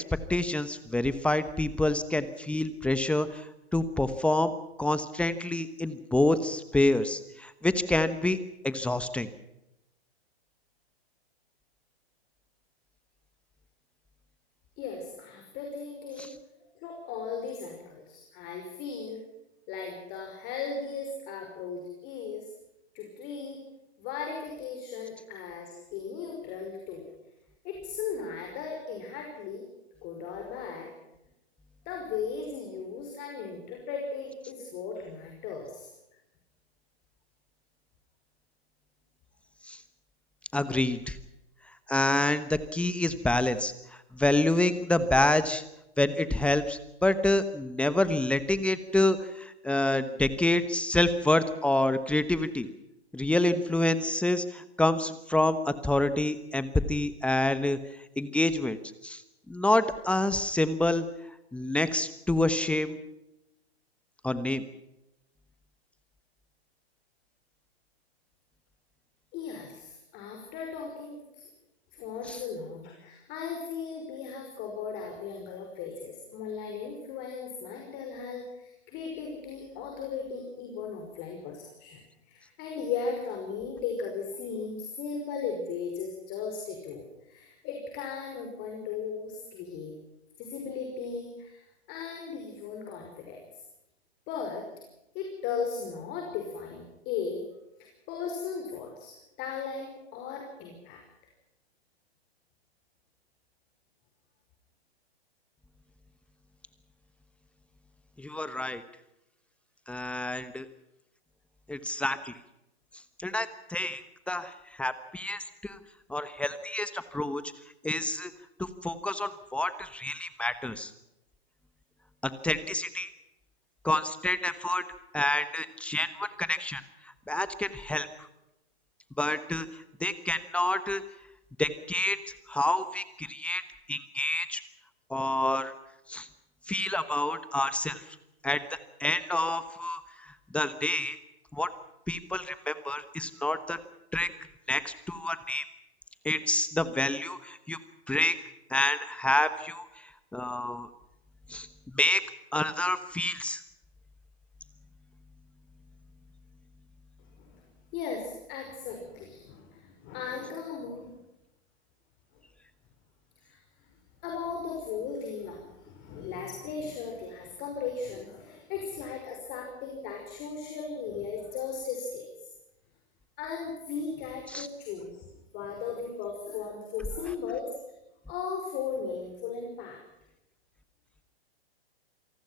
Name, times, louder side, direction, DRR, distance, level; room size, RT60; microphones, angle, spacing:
voice 1, 0.3-4.5 4.8-8.4 8.6-9.3 39.6-39.8 40.5-41.2 41.9-43.7 44.1-45.6 46.0-52.7 53.1-57.8 58.2-58.8 59.0-59.2 59.5-61.1 61.5-63.0 64.2-64.6 72.3-72.4 108.2-108.8 109.9-110.6 111.7-112.3 113.2-115.8 116.1-117.4 117.8-118.3 118.6-120.9 122.2-123.1 123.8-124.8 125.1-126.8 127.3-128.3 129.2-129.7 130.0-131.0 131.6-132.2 132.5-133.6 133.9-134.6 135.1-135.7 136.1-136.3 136.7-138.0 138.4-138.6 139.0-141.2 141.5-141.7 142.1-143.8 144.1-144.3 144.7-145.6 146.2-147.8 148.1-148.4 148.7-149.9 150.3-150.9 151.5-152.2 152.5-153.6 174.5-174.7, left 1 dB, 5° left, 12 dB, 1.1 m, -28 dB
voice 2, 14.8-16.3 16.8-19.2 19.7-22.5 22.9-23.6 24.0-27.1 27.6-29.6 30.0-30.9 31.9-35.9 69.3-71.5 71.9-90.0 90.4-93.4 94.3-94.7 95.1-97.4 97.8-101.0 157.4-157.6 157.9-161.1 163.4-163.6 164.2-172.5 173.4-175.2 175.5-177.8 178.3-180.0, left 6 dB, 30° left, 3 dB, 5.4 m, -37 dB
27.5 x 19.5 x 5.8 m, 0.91 s
figure-of-eight pair, 125°, 33 cm